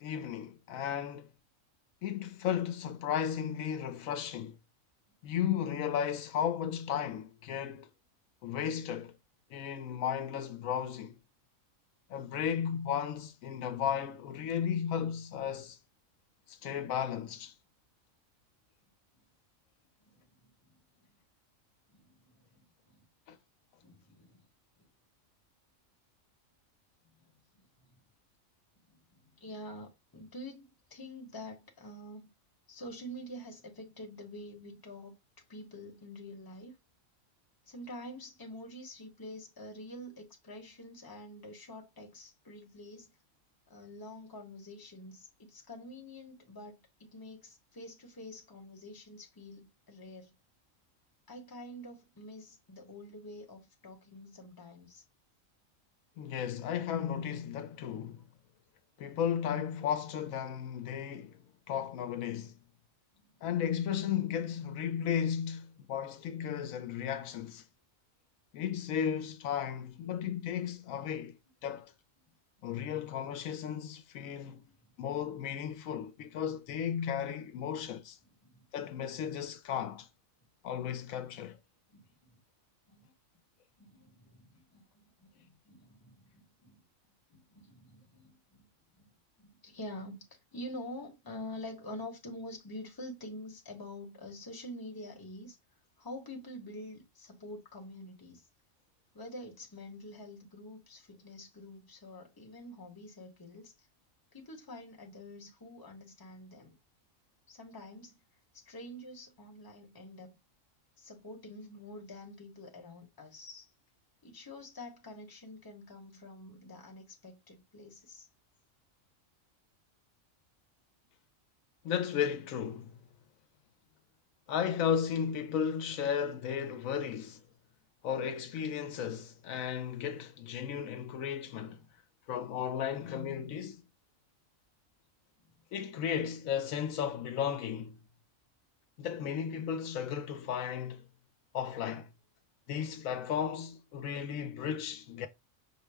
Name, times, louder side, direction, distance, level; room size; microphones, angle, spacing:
voice 1, 0.0-1.3 2.0-4.6 5.2-7.9 8.4-9.2 9.5-11.2 12.1-15.8 16.5-17.5 23.3-23.4 56.2-58.2 59.0-62.6 63.4-67.6 68.5-71.3 71.6-71.9 72.6-74.6 75.0-78.2 78.7-80.1 80.6-81.6 121.8-123.0 124.5-127.4 128.0-131.8 132.3-133.8 135.7-138.0 139.0-141.1 141.5-142.1 142.7-145.3, left 8 dB, 85° left, 1.0 m, -34 dB
voice 2, 20.0-21.1 21.9-23.1 23.8-24.5 24.8-24.9 27.2-28.0 28.9-32.3 32.7-35.1 35.5-36.7 37.7-43.1 43.7-50.3 51.3-55.0 63.1-63.4 74.4-74.9 75.4-75.6 78.4-78.6 81.9-82.4 82.9-83.1 83.8-86.9 87.3-88.7 88.9-90.2 90.5-95.6 96.0-98.5 99.1-103.9 104.3-106.7 107.5-108.2 108.5-110.3 111.0-113.7 114.2-118.3 135.4-135.5, left 1 dB, 20° left, 0.9 m, -47 dB
5.7 x 2.1 x 3.3 m
omnidirectional pair, 1.4 m